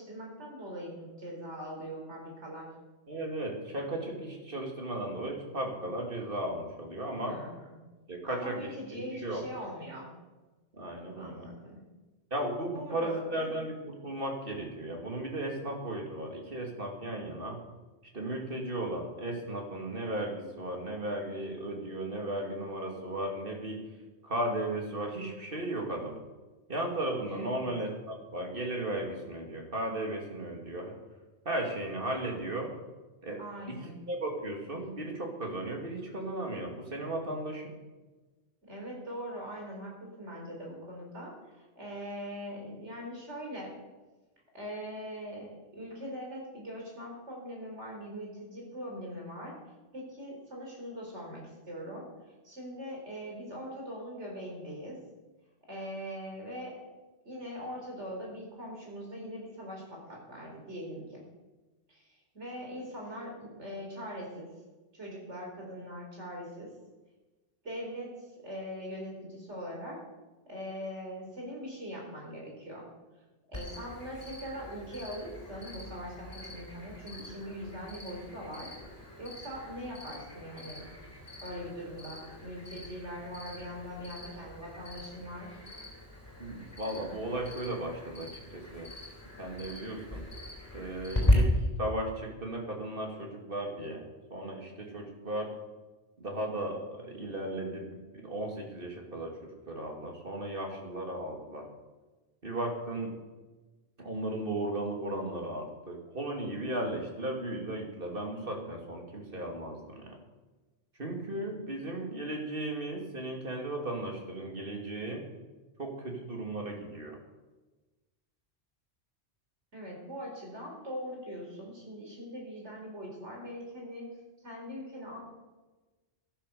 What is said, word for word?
çalıştırmaktan dolayı mı ceza alıyor fabrikalar? Evet, ya kaçak işçi çalıştırmadan dolayı fabrikalar ceza almış oluyor ama, Hıı. eee, Ama kaçak işçi diye bir üreticiye şey hiçbir şey olmuyor. olmuyor. Aynen öyle. Anladım. Ya, bu bu Burada da parazitlerden bir kurtulmak gerekiyor ya. Bunun bir de esnaf boyutu var. iki esnaf yan yana, işte, mülteci olan esnafın ne vergisi var, ne vergi ödüyor, ne vergi numarası var, ne bir K D V'si var, hiçbir şeyi yok adamın. Yan tarafında normal Evet. esnaf var, gelir vergisini ödüyor, K D V'sini ödüyor, her şeyini hallediyor. E, Aynen. ikisine bakıyorsun, biri çok kazanıyor, biri hiç kazanamıyor. Bu senin vatandaşın. Evet, doğru. Aynen, haklısın bence de bu konuda. Eee, yani, şöyle, eee, ülkede evet bir göçmen problemi var, bir mülteci problemi var. Peki, sana şunu da sormak istiyorum. Şimdi, eee, biz Orta Doğu'nun göbeğindeyiz, eee, ve yine Orta Doğu'da bir komşumuzda yine bir savaş patlak verdi diyelim ki. Ve insanlar, eee, çaresiz, çocuklar, kadınlar çaresiz. Devlet, eee, yöneticisi olarak, eee, senin bir şey yapman gerekiyor. Eee, sen bunları tekrardan ülkeye alır mısın, bu savaştan kaçan insanları? Çünkü işin bir vicdani boyutu da var. Yoksa ne yaparsın yani öyle bir durumda? Mülteciler var bir yanda, bir yanda kendi vatandaşın var. Valla bu olay şöyle başladı açıkçası. Sen de biliyorsun. Ee, ilk savaş çıktığında kadınlar çocuklar diye. Sonra işte çocuklar daha da ilerledi. on sekiz yaşa kadar çocukları aldılar. Sonra yaşlıları aldılar. Bir baktın onların doğurganlık oranları arttı. Koloni gibi yerleştiler, büyüdüler gittiler. Ben bu saatten sonra kimseyi almazdım ya. Çünkü bizim geleceğimiz, senin kendi vatandaşların geleceği çok kötü durumlara gidiyor. Evet, bu açıdan doğru diyorsun. Şimdi işin bir de vicdani boyutu var. Belki hani kendi ülkeni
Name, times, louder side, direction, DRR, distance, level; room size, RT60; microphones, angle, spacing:
voice 1, 0.0-2.7 7.2-7.7 8.2-10.1 11.1-11.8 12.7-13.6 27.2-27.7 33.4-34.0 38.6-43.7 44.5-49.6 49.9-52.1 52.4-55.0 55.7-56.8 57.2-61.2 61.9-64.5 64.9-66.7 67.6-68.1 68.4-70.0 70.4-72.9 73.5-78.7 79.2-80.8 81.4-85.6 119.7-124.1 124.4-125.2, equal, 80° right, -1 dB, 4.6 m, -41 dB
voice 2, 3.1-7.4 8.1-9.5 10.7-11.5 12.3-17.6 18.1-23.8 24.2-26.2 26.7-31.0 31.4-32.7 33.2-33.4 33.7-37.7 86.4-88.9 89.4-90.2 90.7-91.5 91.8-95.5 96.2-99.3 99.7-101.7 102.4-103.1 104.0-110.1 111.0-115.2 115.8-117.2, right 1 dB, 50° right, 1 dB, 2.8 m, -36 dB
Cricket, 73.5-91.3, left 1 dB, 20° left, 3.9 m, -38 dB
13.5 x 10.5 x 6.9 m, 1.2 s
omnidirectional pair, 1.2 m